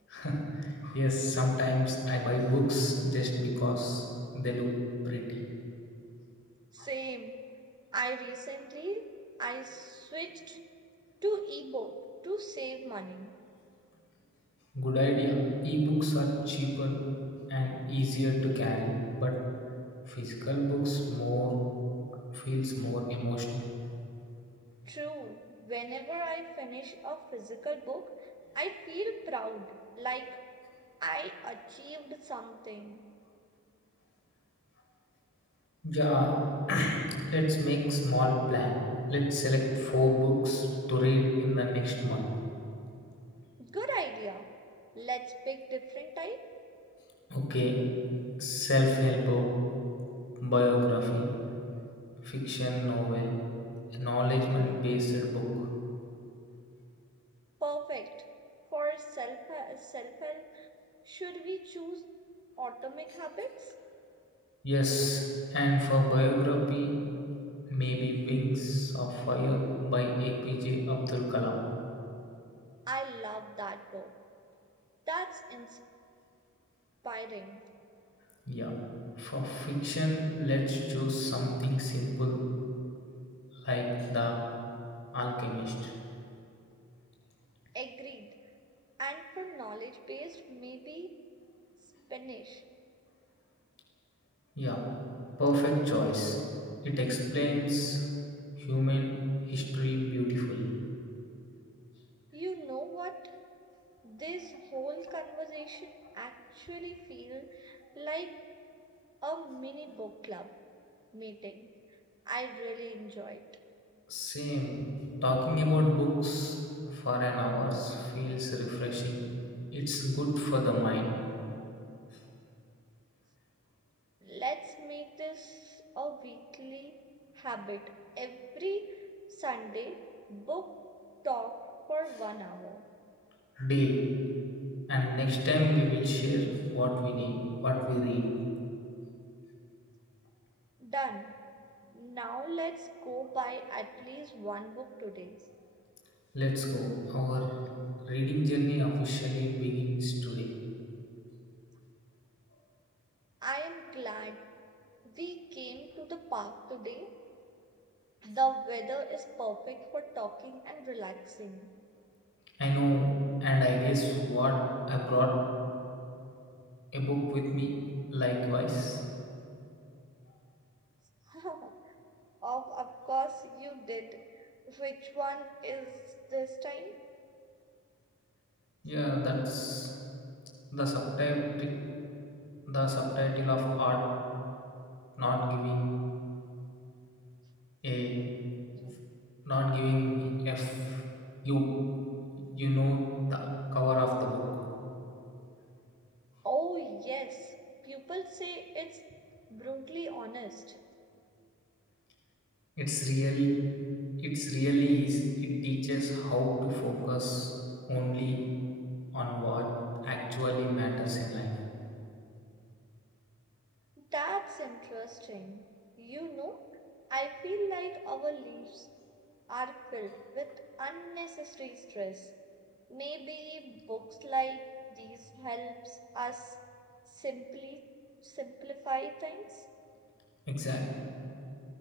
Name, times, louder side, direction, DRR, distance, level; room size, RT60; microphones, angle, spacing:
voice 1, 0.1-4.0 4.3-4.7 5.0-5.4 6.8-6.9 14.7-15.4 15.6-17.0 17.5-19.3 20.1-21.5 22.3-23.6 35.8-36.4 36.7-38.8 39.1-42.2 47.3-47.7 48.4-49.4 50.4-51.3 52.2-53.3 53.9-55.7 64.6-65.2 65.5-66.9 67.7-71.6 78.5-78.7 79.2-82.4 83.6-84.4 85.1-85.9 94.6-94.8 95.4-96.4 96.8-98.0 98.6-99.1 99.5-100.6 114.1-114.7 115.2-116.6 116.9-119.2 119.7-121.1 133.6-133.9 134.9-137.3 137.6-138.2 146.3-147.5 148.1-150.5 162.6-163.1 163.4-164.6 164.9-165.3 166.9-167.7 168.1-169.0 178.8-179.9 180.7-181.7 182.7-184.0 185.2-185.9 187.8-188.2 189.4-191.0 191.4-191.6 192.6-193.4 193.7-194.6 202.8-203.5 204.2-207.5 207.9-208.4 209.1-209.7 210.0-211.5 230.5-230.8, left 1 dB, 60° left, 2 dB, 5.5 m, -29 dB
voice 2, 6.7-7.4 7.9-9.0 9.4-10.7 11.2-11.9 12.2-13.3 22.8-22.9 24.9-29.7 29.9-30.4 31.0-33.0 43.6-44.4 44.9-46.4 57.6-58.1 58.7-60.7 61.1-62.0 62.6-63.7 72.9-74.1 75.1-75.8 77.0-77.6 87.7-88.3 89.0-91.1 92.1-92.6 102.3-103.2 104.0-108.3 109.2-110.5 111.1-111.7 112.3-113.4 124.2-127.0 127.3-127.8 128.2-129.1 129.4-130.0 130.3-130.7 131.2-131.6 131.9-132.8 140.8-141.3 141.9-145.4 153.4-154.4 155.0-157.1 158.2-161.7 171.3-171.7 172.4-176.0 176.3-177.0 188.8-189.1 196.4-197.5 197.8-198.9 199.5-200.8 214.0-215.6 216.0-216.6 217.1-218.9 219.5-220.5 220.8-222.3 222.9-224.6 224.9-226.5 227.2-227.8 228.2-229.6, right 3 dB, 20° right, 7 dB, 1.2 m, -38 dB
29.0 x 21.0 x 6.5 m, 2.6 s
head